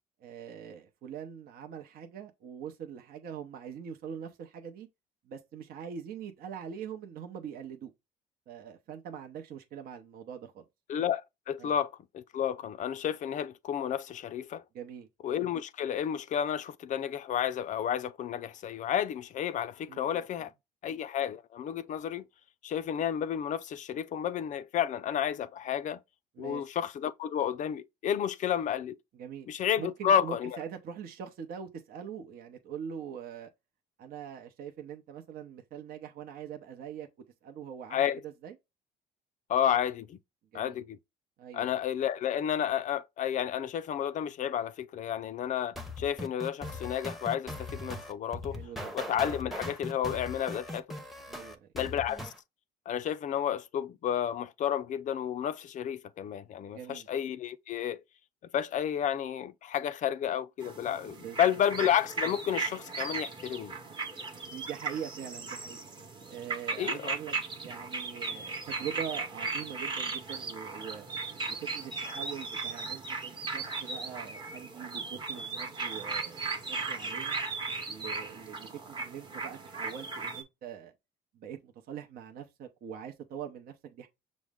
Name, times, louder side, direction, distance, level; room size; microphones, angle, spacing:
voice 1, 0.2-4.9 5.3-7.9 8.5-10.6 11.6-11.8 14.7-15.1 19.9-20.2 26.4-26.7 29.1-29.5 29.8-33.5 34.0-37.1 37.4-38.5 40.5-40.8 41.4-41.8 48.5-48.9 51.3-51.7 56.7-57.1 61.0-61.4 64.4-65.8 66.3-67.4 67.6-71.1 71.5-77.4 77.9-80.9 81.3-84.1, right 8 dB, 60° right, 0.7 m, -43 dB
voice 2, 10.9-14.6 15.2-20.5 20.8-22.2 22.6-26.0 26.4-29.0 29.5-30.6 37.9-38.2 39.5-40.2 40.5-41.0 41.5-48.6 48.9-50.9 51.7-52.3 52.9-58.0 58.5-63.7 66.8-67.2, left 9 dB, 45° left, 0.4 m, -31 dB
sound 1, 45.7-52.4, left 1 dB, ahead, 0.7 m, -40 dB
sound 2, 60.6-80.4, right 4 dB, 25° right, 0.9 m, -37 dB
6.2 x 2.1 x 3.5 m
cardioid pair, 110°, 17 cm